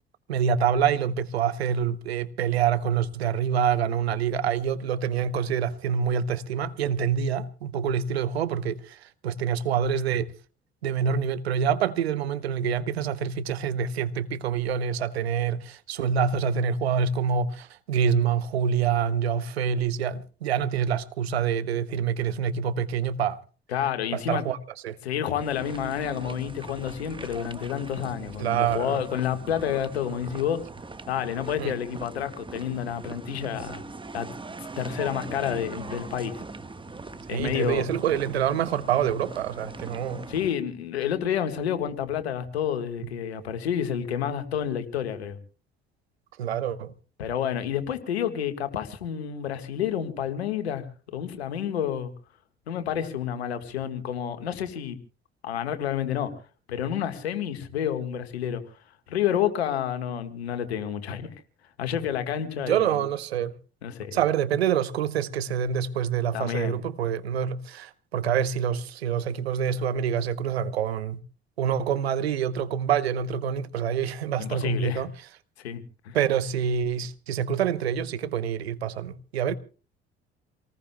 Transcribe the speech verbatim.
media tabla y lo empezó a hacer eh, pelear con los de arriba, ganó una liga. Ahí yo lo tenía en consideración, muy alta estima, y entendía un poco el estilo de juego porque pues tenías jugadores de, de menor nivel, pero ya a partir del momento en el que ya empiezas a hacer fichajes de ciento y pico millones, a tener sueldazos, a tener jugadores como Griezmann, Julián, Joao Félix, ya, ya no tienes la excusa de, de decirme que eres un equipo pequeño para Claro, y pa encima estar jugando así. seguir jugando de la misma manera como viniste jugando siempre durante tantos años. Con, los Claro. jugadores- con la plata que gastó, como decís vos, dale, no podés tirar el equipo atrás con- teniendo la plantilla la tercera más cara de- del país. Es Sí, medio... y es el, jue- el entrenador mejor pago de Europa, o sea, es que no... Sí, el otro día me salió cuánta plata gastó desde que apareció y es el que más gastó en la historia, creo. Claro. Pero bueno, y después te digo que capaz un brasilero, un Palmeiras o un Flamengo no me parece una mala opción. Como, no sé si a ganar claramente no, pero en unas semis veo un brasilero. River Boca no, no le tengo mucha fe. Ayer fui a la cancha Yo no, y no sé. no O sea, a sé, ver, depende de los cruces que se den después de la fase de también. grupos, porque, no es lo- porque a ver, si los, si los equipos de Sudamérica se cruzan con uno con Madrid y otro con Bayern, otro con Inter, pues ahí va a estar Imposible. complicado. Sí. Pero si, si se cruzan entre ellos, sí que pueden ir, ir pasando. Y a ver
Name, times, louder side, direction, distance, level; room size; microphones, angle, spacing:
voice 1, 0.3-10.3 10.8-23.4 24.1-24.6 24.8-25.0 28.4-29.0 31.6-31.7 37.3-40.3 46.4-46.9 62.7-63.6 64.1-71.2 71.6-75.1 76.1-79.6, right 7 dB, 85° right, 0.9 m, -26 dB
voice 2, 23.7-24.5 25.0-30.6 31.1-33.8 34.1-34.3 34.8-36.3 37.3-37.9 40.3-45.4 47.2-50.9 51.1-52.1 52.7-55.0 55.4-56.3 56.7-58.6 59.1-61.3 61.8-63.1 63.8-64.2 66.3-66.8 74.4-75.0 75.6-76.2, left 9 dB, 85° left, 1.6 m, -29 dB
sound 1, 25.3-40.6, right 3 dB, 15° right, 1.2 m, -41 dB
27.0 x 19.0 x 2.2 m
figure-of-eight pair, 55°, 31 cm